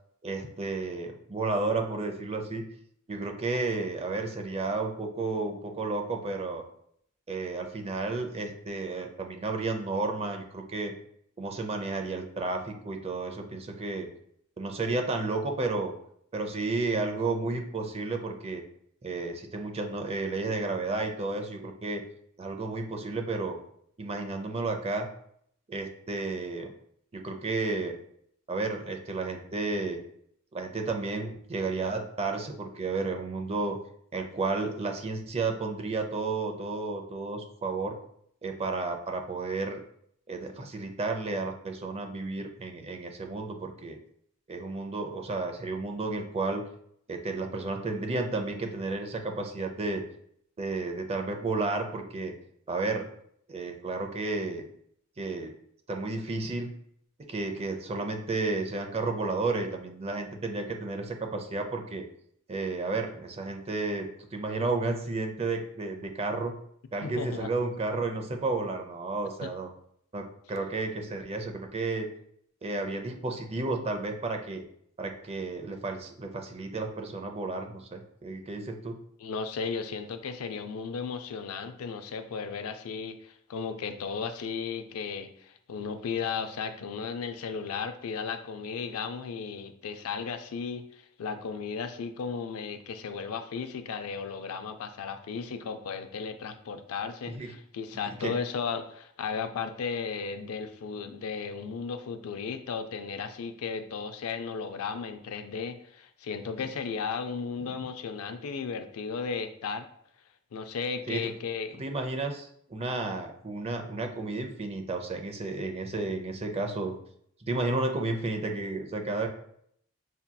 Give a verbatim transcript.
este, voladora, por decirlo así. Yo creo que, a ver, sería un poco, un poco loco, pero eh, al final este, también habría normas, yo creo que cómo se manejaría el tráfico y todo eso, pienso que no sería tan loco, pero, pero sí algo muy imposible porque eh, existen muchas no- eh, leyes de gravedad y todo eso, yo creo que es algo muy imposible, pero imaginándomelo acá, este, yo creo que, a ver, este, la gente, la gente también llegaría a adaptarse porque, a ver, es un mundo el cual la ciencia pondría todo, todo, todo a su favor eh, para, para poder eh, de- facilitarle a las personas vivir en, en ese mundo, porque es un mundo, o sea, sería un mundo en el cual eh, te- las personas tendrían también que tener esa capacidad de, de, de tal vez volar, porque, a ver, eh, claro que, que está muy difícil que, que solamente sean carros voladores y también la gente tendría que tener esa capacidad porque eh, a ver, esa gente, tú te imaginas un accidente de, de, de carro, que alguien se salga de un carro y no sepa volar, no, o sea, no, no creo que, que sería eso, creo que eh, habría dispositivos tal vez para que, para que le, fal- le facilite a las personas volar, no sé, ¿qué, qué dices tú? No sé, yo siento que sería un mundo emocionante, no sé, poder ver así como que todo así, que uno pida, o sea, que uno en el celular pida la comida, digamos, y te salga así la comida así como me, que se vuelva física, de holograma pasar a físico, poder teletransportarse, quizás todo Que, eso ha- haga parte de- del fu- de un mundo futurista o tener así que todo sea en holograma, en tres D. Siento que sería un mundo emocionante y divertido de estar. No sé sí, tú, qué, tú qué, te imaginas una, una, una comida infinita, o sea, en ese, en ese, en ese caso, tú te imaginas una comida infinita que, o sea, cada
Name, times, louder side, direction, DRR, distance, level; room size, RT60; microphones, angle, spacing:
voice 1, 0.2-2.6 3.1-6.6 7.3-10.9 11.4-14.1 14.6-15.9 16.3-18.6 19.0-22.0 22.4-23.6 24.0-25.1 25.7-26.7 27.1-28.0 28.5-30.0 30.5-33.8 34.1-38.0 38.4-39.8 40.3-44.0 44.5-46.6 47.1-50.0 50.6-52.3 52.7-53.1 53.5-54.6 55.2-55.5 55.9-56.7 57.3-62.0 62.5-66.5 66.9-69.7 70.1-72.1 72.6-74.6 75.0-79.0 97.2-97.5 98.1-98.3 107.6-107.7 111.1-111.2 111.8-116.9 117.4-119.3, right 3 dB, 30° right, 4 dB, 0.5 m, -32 dB
voice 2, 67.0-67.5 69.4-69.5 79.2-109.9 110.5-111.8, left 5 dB, 85° left, 8 dB, 0.4 m, -35 dB
5.9 x 2.8 x 2.2 m, 0.67 s
head